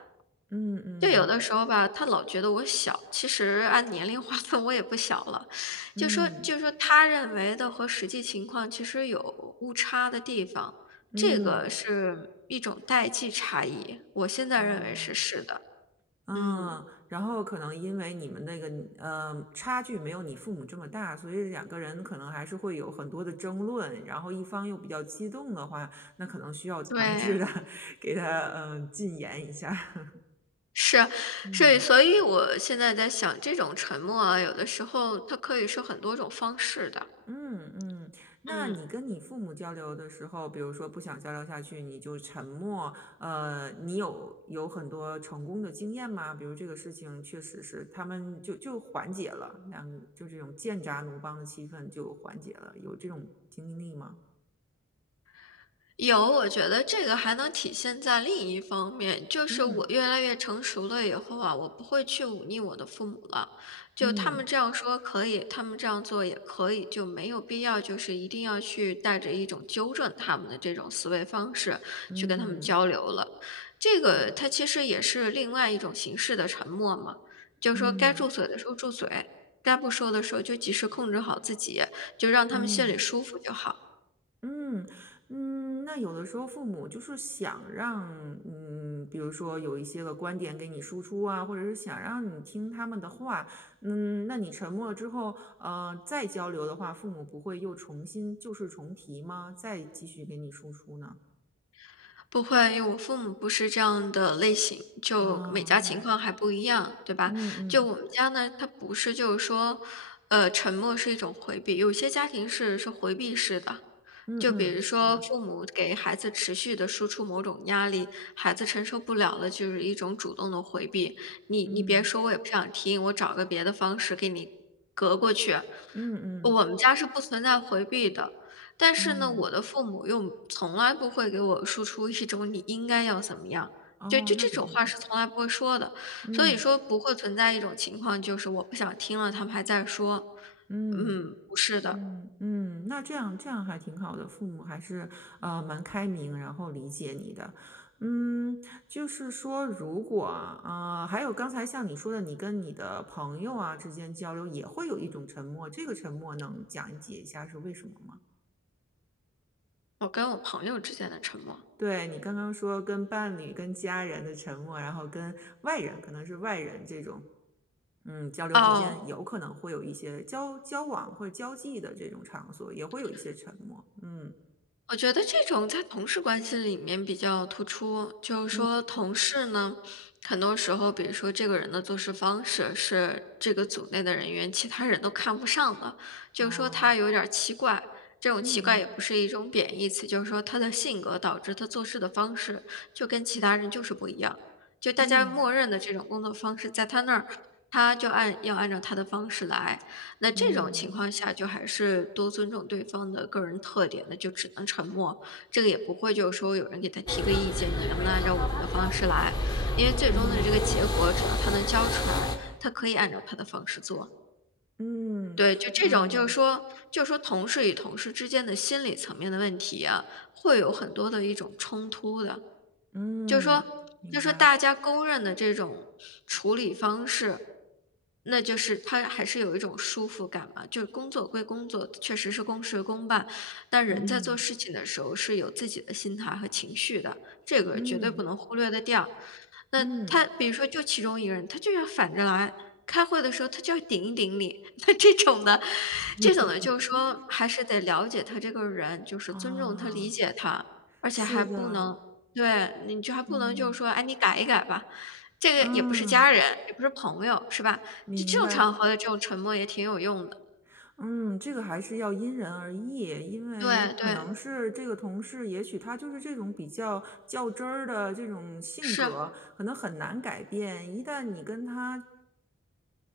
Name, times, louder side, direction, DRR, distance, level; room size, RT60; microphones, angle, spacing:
voice 1, 0.5-1.3 6.0-6.5 11.1-11.7 14.6-15.2 16.3-30.1 31.4-31.8 37.3-53.3 53.6-54.2 59.5-59.8 64.0-64.4 72.1-72.7 77.7-78.2 82.5-83.0 84.4-101.2 105.2-105.9 107.2-107.8 114.3-114.7 115.0-115.2 121.6-122.0 125.9-126.5 129.0-129.5 134.0-134.8 136.2-136.6 140.7-141.2 141.9-158.2 161.8-167.2 168.0-174.3 178.5-178.7 186.4-186.9 188.4-188.8 195.0-195.4 200.3-200.9 210.1-210.6 214.8-215.6 215.8-216.3 222.9-223.6 224.0-224.4 233.9-234.4 237.7-238.2 239.8-240.1 246.2-246.5 246.9-247.2 249.3-250.1 251.1-251.9 253.3-253.8 255.6-256.2 258.1-258.6 260.7-272.0, equal, 10° right, 9 dB, 1.7 m, -36 dB
voice 2, 1.0-10.7 11.2-15.6 16.3-16.7 26.9-27.4 30.7-37.1 38.5-38.8 55.4-55.6 56.0-79.2 79.6-83.7 101.8-113.8 114.1-124.5 125.0-126.0 126.4-133.7 134.1-140.5 140.9-142.0 160.0-161.6 168.5-168.9 174.9-187.8 188.2-194.4 194.8-197.4 197.7-214.1 215.4-222.4 223.3-223.6 224.1-227.4 228.3-242.5 242.9-250.6 251.0-252.0 252.3-258.0 258.3-260.3 263.6-264.3 268.8-269.1, left 4 dB, 90° left, 12 dB, 1.3 m, -28 dB
sound 1, 207.1-212.4, left 1 dB, 20° left, 2.6 m, -28 dB
28.5 x 28.0 x 6.5 m, 0.81 s
head